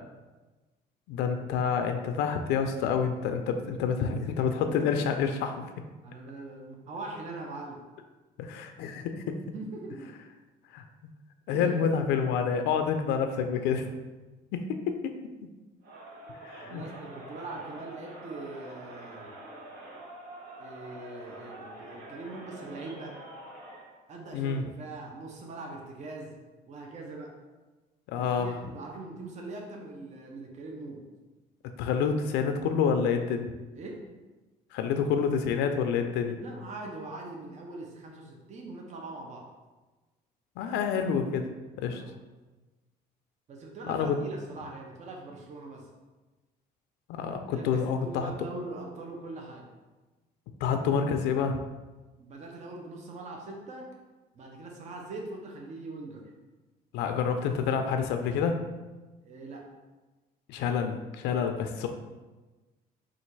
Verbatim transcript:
ده انت انت تحت يا اسطى قوي. انت انت بت... انت بت... انت بتحط القرش على القرش حرفيا. أنا قواحل انا يا معلم. هي المتعة في المعاناة، اقعد اقنع نفسك بكده. يا اسطى كنت بلعب كمان، لعبت آه، آه، الجليد مركز سبعين ده، ابدا شبه امم. دفاع، نص ملعب، ارتكاز، وهكذا بقى. بعت لي اه. بعت لي دي مسليه اكتر من ال... من الكارير مود. انت خليته التسعينات كله ولا ايه الدنيا؟ ايه؟ خليته كله تسعينات ولا ايه لا الدنيا؟ عادي، هو عادي من اول ال خمسة وستين ونطلع بقى مع بعض. اه حلو كده قشطة. اه. بس كنت بلعب انا فرقه تقيله كنت الصراحه، يعني كنت بلعب في برشلونه مثلا. آه كنت مركز كنت النجوم بقى حاطه. ودوري الابطال وكل حاجه. كنت حاطه مركز ايه بقى؟ بدات الاول بنص ملعب سته، بعد كده الصراحه زيت وقلت اخليه وينجر. لا جربت انت تلعب حارس قبل كده؟ إيه لا. شلل شلل بس.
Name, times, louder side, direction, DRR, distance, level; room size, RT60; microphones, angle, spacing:
voice 1, 1.1-5.7 8.4-9.4 10.7-10.8 11.5-13.9 14.5-15.1 16.4-16.8 24.3-24.6 28.1-28.5 31.8-33.5 34.7-36.4 40.6-41.4 41.8-42.0 43.9-44.2 47.1-48.3 50.6-51.6 56.9-58.6 60.5-61.9, left 6 dB, 90° left, 6 dB, 0.4 m, -28 dB
voice 2, 6.0-7.8 9.5-10.1 11.5-11.8 16.6-19.3 20.6-23.1 24.1-26.3 26.7-27.3 28.2-31.0 33.7-34.0 36.4-39.5 41.9-42.1 43.5-45.9 47.5-49.7 52.2-53.9 54.4-56.2 59.2-59.6, right 2 dB, 45° right, 0 dB, 0.7 m, -41 dB
Crowd, 15.8-23.9, right 1 dB, 70° right, 1.0 m, -46 dB
4.0 x 2.5 x 4.6 m, 1.2 s
cardioid pair, 110°, 17 cm